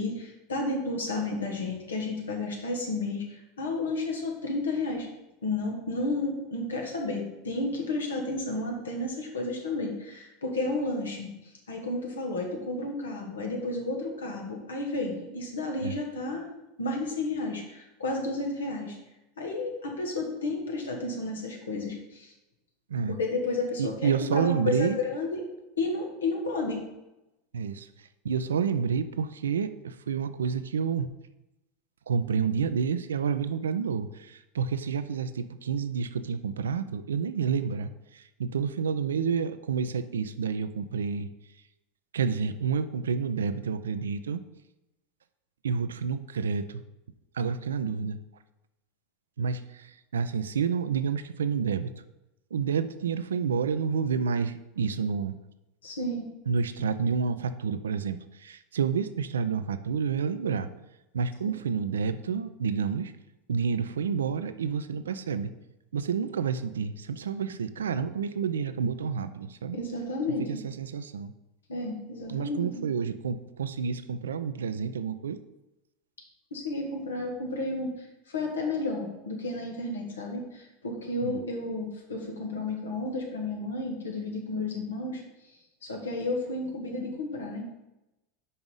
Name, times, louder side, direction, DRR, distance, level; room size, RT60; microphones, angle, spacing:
voice 1, 0.0-5.1 5.4-11.3 11.7-16.5 16.8-19.0 19.4-22.3 23.0-25.5 25.8-26.8 55.8-56.3 69.7-70.6 71.7-72.8 76.5-85.2 85.8-87.6, left 2 dB, 85° left, 1 dB, 1.5 m, -32 dB
voice 2, 23.8-25.0 27.5-27.9 28.2-31.1 32.1-41.3 42.1-44.4 45.6-46.8 47.4-48.2 49.4-49.9 50.1-51.9 52.5-55.3 56.5-60.7 61.1-63.1 63.5-65.5 65.9-69.8 70.5-71.3 72.3-75.4 81.2-81.4, right 6 dB, 85° right, 12 dB, 0.4 m, -29 dB
5.5 x 4.8 x 5.4 m, 0.95 s
hypercardioid pair, 90°, 0 cm